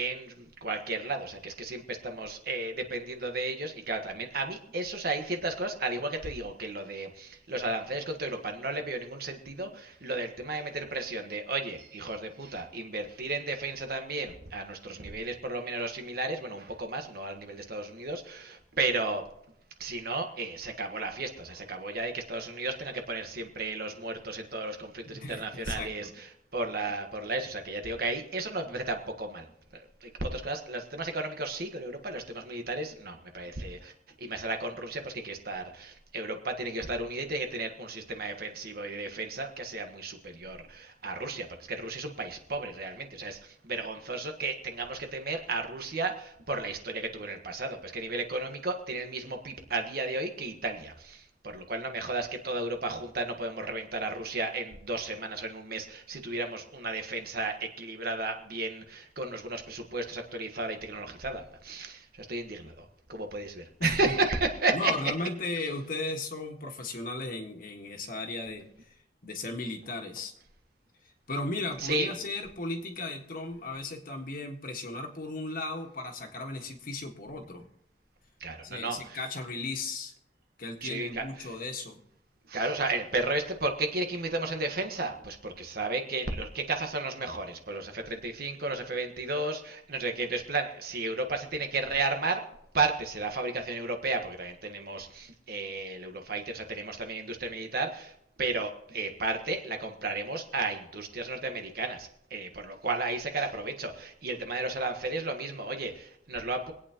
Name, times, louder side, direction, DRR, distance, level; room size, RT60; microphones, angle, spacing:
voice 1, 0.0-19.2 19.8-29.5 29.7-33.9 34.2-64.9 71.8-72.1 78.4-79.2 80.8-81.5 82.5-92.4 92.7-98.1 98.4-106.7, right 3 dB, 55° right, 5 dB, 1.4 m, -33 dB
voice 2, 25.1-26.1 63.8-63.9 64.7-68.7 69.2-70.3 71.3-77.7 78.6-80.1 80.6-82.0, left 2 dB, 55° left, 3 dB, 1.7 m, -36 dB
24.5 x 8.9 x 3.0 m, 0.76 s
head